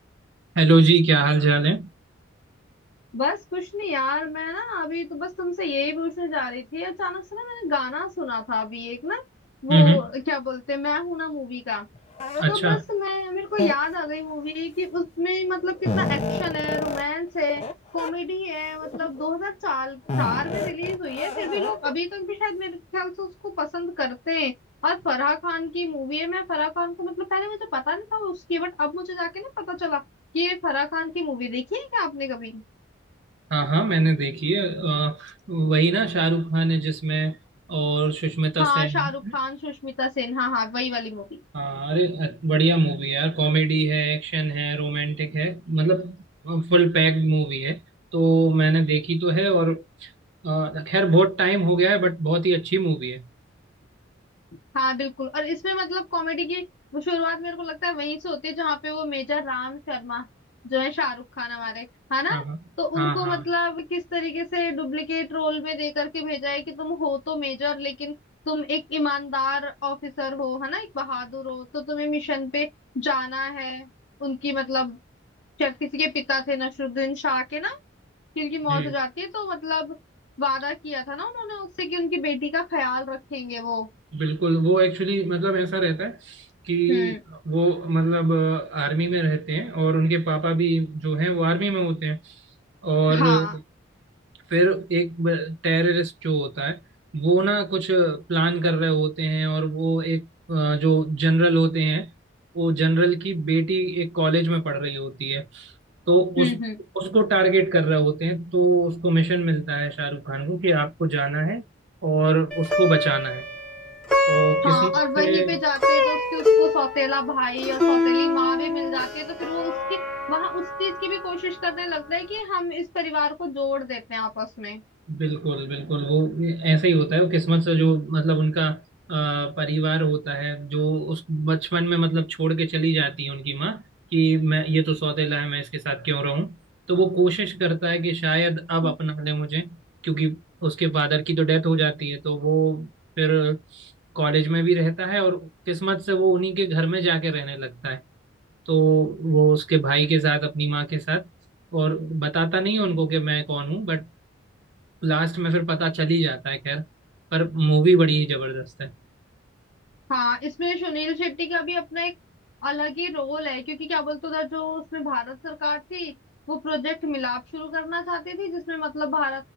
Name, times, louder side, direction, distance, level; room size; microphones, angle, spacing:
voice 1, 0.6-1.9 9.7-10.0 12.4-12.8 33.5-37.4 37.7-39.3 41.5-46.2 46.4-47.8 48.1-50.1 50.4-53.2 62.3-62.6 62.9-63.4 78.7-78.9 84.1-87.2 87.4-92.2 92.8-93.5 94.5-96.8 97.1-102.1 102.5-105.7 106.1-106.6 107.0-111.6 112.0-113.4 114.3-114.9 115.2-115.6 125.1-128.8 129.1-133.8 134.1-136.6 136.9-139.8 140.0-142.9 143.2-143.9 144.1-148.0 148.7-151.3 151.7-154.0 155.0-156.8 157.3-158.9, right 3 dB, 70° right, 0.9 m, -22 dB
voice 2, 3.1-9.2 9.6-11.9 12.5-17.6 17.9-24.5 24.8-30.0 30.3-32.6 38.6-41.4 54.7-56.6 56.9-60.3 60.6-62.4 62.8-68.1 68.5-72.7 72.9-73.9 74.2-75.0 75.6-77.8 78.4-79.9 80.4-83.9 86.9-87.2 93.1-93.6 106.4-106.8 114.6-120.0 120.3-124.8 138.8-138.9 160.1-162.1 162.6-166.1 166.5-169.4, left 3 dB, 70° left, 0.9 m, -27 dB
sound 1, 12.2-12.4 13.5-14.1 15.1-15.2 15.5-17.0 17.6-17.7 18.0-18.1 18.8-19.3 20.1-21.9, left 3 dB, 35° left, 0.4 m, -29 dB
Plucked string instrument, 112.5-121.9, left 2 dB, 5° left, 0.7 m, -24 dB
2.7 x 2.3 x 2.5 m
head